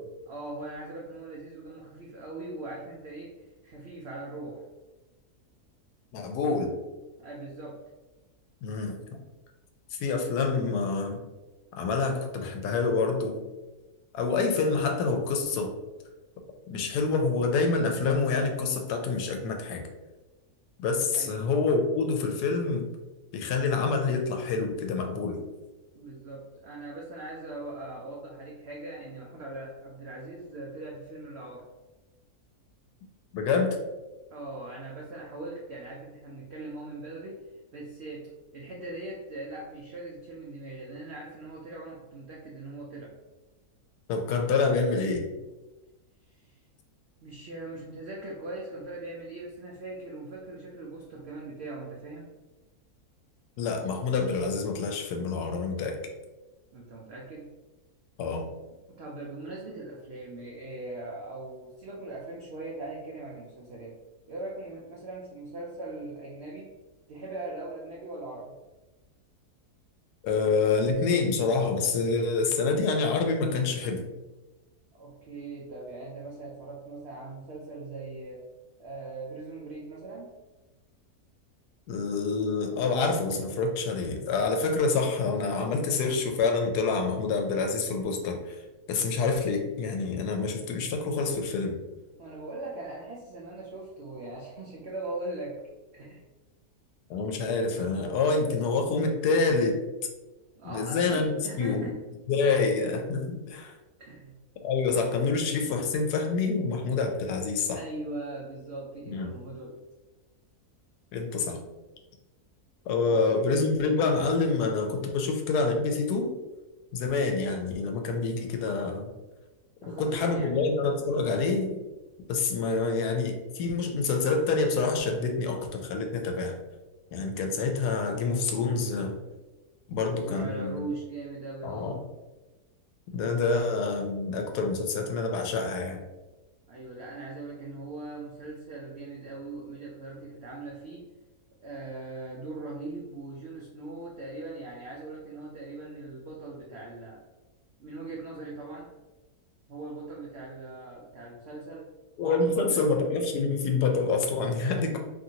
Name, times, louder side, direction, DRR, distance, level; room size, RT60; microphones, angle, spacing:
voice 1, 0.3-3.3 3.6-4.7 7.2-7.8 21.1-21.4 25.9-31.7 34.3-37.4 37.7-38.3 38.5-43.1 46.2-46.6 47.2-52.3 56.7-57.5 58.9-64.0 64.3-66.7 67.1-68.5 74.9-78.4 78.8-80.3 92.2-95.6 95.9-96.2 100.6-102.0 102.5-102.8 104.0-104.4 107.7-109.8 113.1-113.4 119.8-120.6 127.5-127.7 130.3-132.0 136.7-141.1 141.6-147.2 147.8-148.9 149.7-151.9 152.2-152.9, right 2 dB, 80° right, -3 dB, 0.5 m, -40 dB
voice 2, 6.1-6.7 8.6-9.0 9.9-11.2 11.8-13.3 14.1-15.7 16.7-19.8 20.8-22.9 23.3-25.4 33.3-33.8 44.1-45.2 53.6-56.0 58.2-58.5 70.2-74.0 81.9-88.6 88.9-91.8 97.1-99.8 100.6-101.8 102.3-103.7 104.6-107.8 109.1-109.3 111.1-111.6 112.9-116.3 116.9-119.1 119.9-121.8 122.3-126.5 127.1-129.2 129.9-130.8 131.6-132.0 133.1-136.0 152.2-155.0, left 4 dB, 85° left, 3 dB, 1.1 m, -27 dB
2.8 x 2.6 x 2.7 m, 1.1 s
omnidirectional pair, 1.7 m